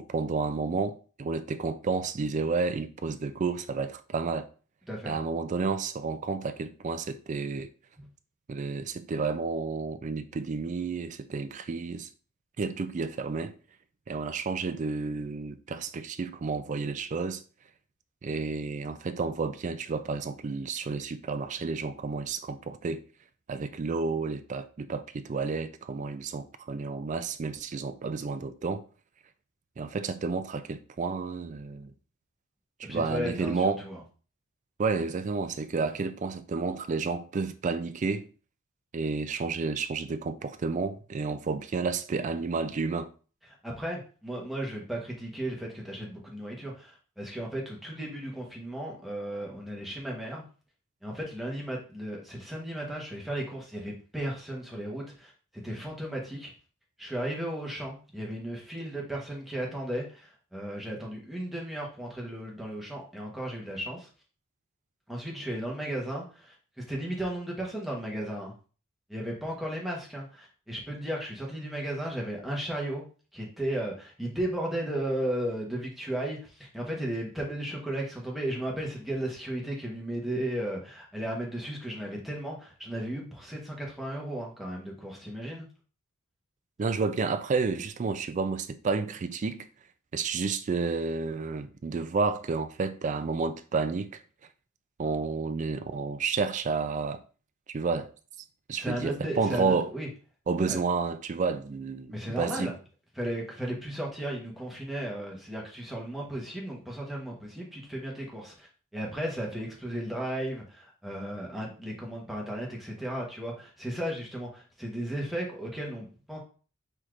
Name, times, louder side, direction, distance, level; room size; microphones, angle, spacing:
voice 1, 0.0-4.5 5.1-7.7 8.5-12.1 12.6-13.5 14.1-17.4 18.2-23.0 23.5-28.8 29.8-31.9 32.8-33.8 34.8-38.3 38.9-43.1 86.8-89.7 90.1-94.2 95.0-97.2 97.7-98.1 98.7-99.9 100.5-102.7, right 4 dB, 35° right, 0.3 m, -31 dB
voice 2, 32.8-34.0 43.6-50.4 51.0-56.5 57.0-64.1 65.1-68.5 69.1-73.1 73.3-85.7 98.8-100.1 100.6-100.8 102.1-102.7 103.2-116.4, right 1 dB, ahead, 1.1 m, -35 dB
4.6 x 4.2 x 2.5 m
head